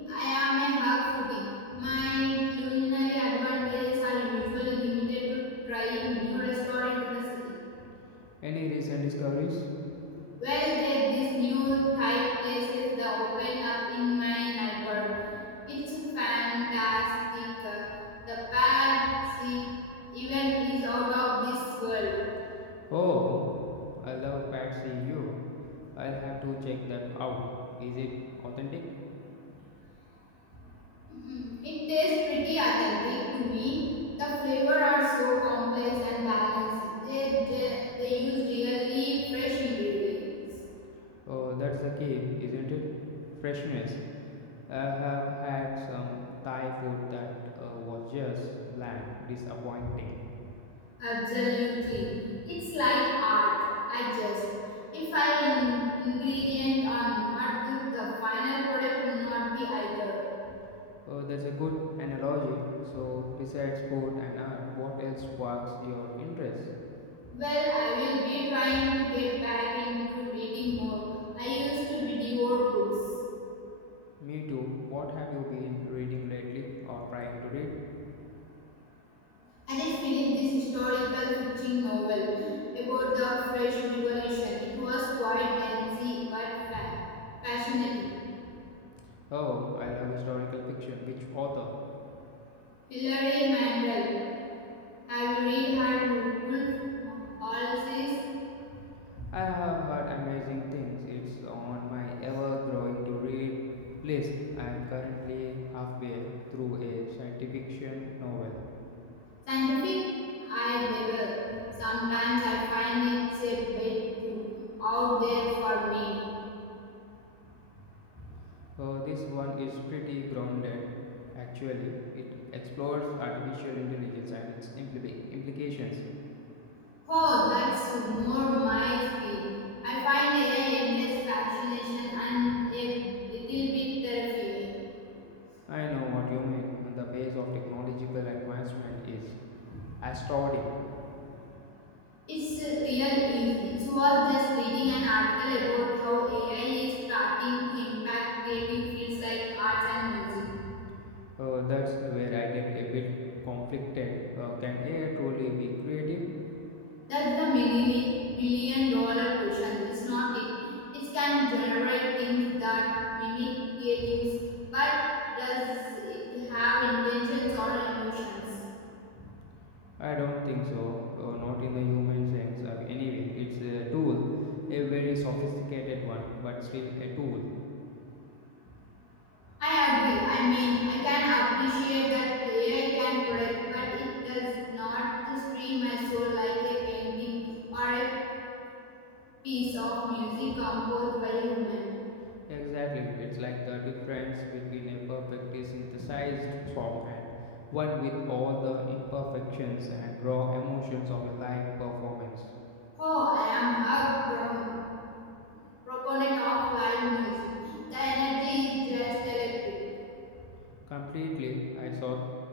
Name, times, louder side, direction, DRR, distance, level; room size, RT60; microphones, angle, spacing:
voice 1, 0.1-1.4 1.8-7.4 10.4-15.1 15.7-17.8 18.2-19.0 19.4-19.6 20.1-22.1 31.1-33.8 34.2-40.2 51.0-52.1 52.5-53.5 53.9-54.4 54.9-60.2 67.3-71.0 71.4-72.9 79.7-86.9 87.4-88.1 92.9-94.1 95.1-96.7 97.0-98.1 109.5-110.0 110.5-111.3 111.8-113.9 114.2-114.4 114.8-116.2 127.1-129.5 129.8-134.7 142.3-150.4 157.1-162.9 163.1-164.3 164.7-164.9 165.3-168.4 179.6-187.3 187.7-188.1 189.4-191.8 203.0-204.7 205.9-209.7, left 1 dB, 60° left, -8 dB, 3.6 m, -29 dB
voice 2, 8.4-9.7 10.2-10.3 22.9-23.5 24.0-25.4 26.0-27.4 27.8-28.8 41.3-42.8 43.4-44.0 44.7-47.3 47.6-50.2 61.1-66.7 74.2-77.8 89.3-91.7 99.3-103.6 104.0-108.6 118.8-120.9 121.3-122.2 122.5-126.0 135.1-135.3 135.7-139.3 140.0-140.8 151.4-153.1 153.4-156.2 156.8-157.0 170.0-177.5 192.5-202.5 210.9-212.2, left 4 dB, 85° left, 1 dB, 2.6 m, -33 dB
8.4 x 8.1 x 3.7 m, 2.8 s
omnidirectional pair, 4.4 m